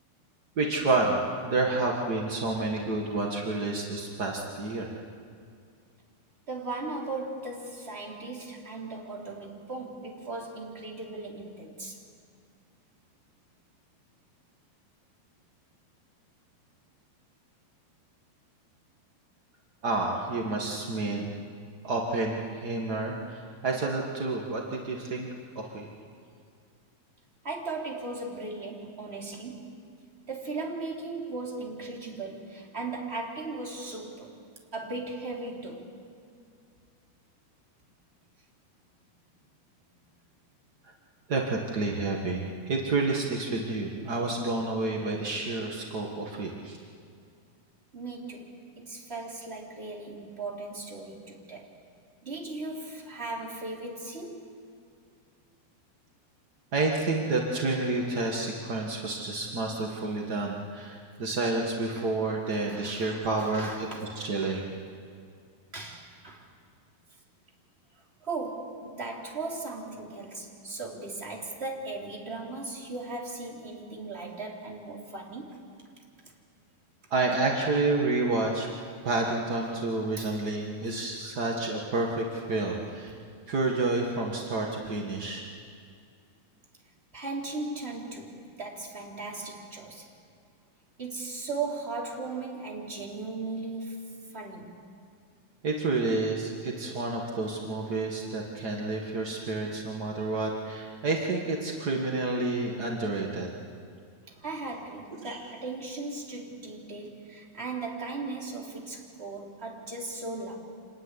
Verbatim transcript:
Which one? There have been so many good ones released this past year. The one about the scientist and the atomic bomb, it was incredibly intense. Ah, you must mean Oppenheimer. I saw that too. What did you think of it? I thought it was a brilliant, honestly. The filmmaking was incredible and the acting was superb. A bit heavy though. Definitely heavy. It really sticks with you. I was blown away by the sheer scope of it. Me too. It felt like really important story to tell. Did you f- have a favorite scene? I think the Trinity test sequence was just masterfully done. The silence before, then the sheer power, it was chilling. Oh, that was something else. So, besides the heavy dramas, you have seen anything lighter and more funny? I actually rewatched Paddington two recently. It's such a perfect film. Pure joy from start to finish. Huntington too. That's fantastic choice. It's so heartwarming and genuinely funny. It really is. It's one of those movies that can lift your spirits no matter what. I think it's criminally underrated. I agree. The attentions to detail and the kindness of its core are just so lovely.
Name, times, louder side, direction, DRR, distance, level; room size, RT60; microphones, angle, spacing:
voice 1, 0.6-4.9 19.8-21.3 21.8-25.3 25.5-25.9 40.8-40.9 41.3-46.8 56.7-63.9 64.1-64.7 77.1-78.7 79.0-83.1 83.5-85.4 95.6-103.5 105.2-105.4, right 3 dB, 45° right, 0 dB, 1.2 m, -29 dB
voice 2, 6.5-12.0 27.4-29.8 30.3-34.3 34.7-35.9 47.9-51.7 52.2-54.5 62.0-62.1 62.5-64.6 65.7-66.5 68.2-75.6 79.6-79.8 80.2-80.4 87.1-90.1 91.0-94.1 94.3-94.8 104.3-110.5, right 3 dB, 15° right, -2 dB, 3.1 m, -37 dB
26.5 x 20.5 x 9.8 m, 2.3 s
omnidirectional pair, 4.8 m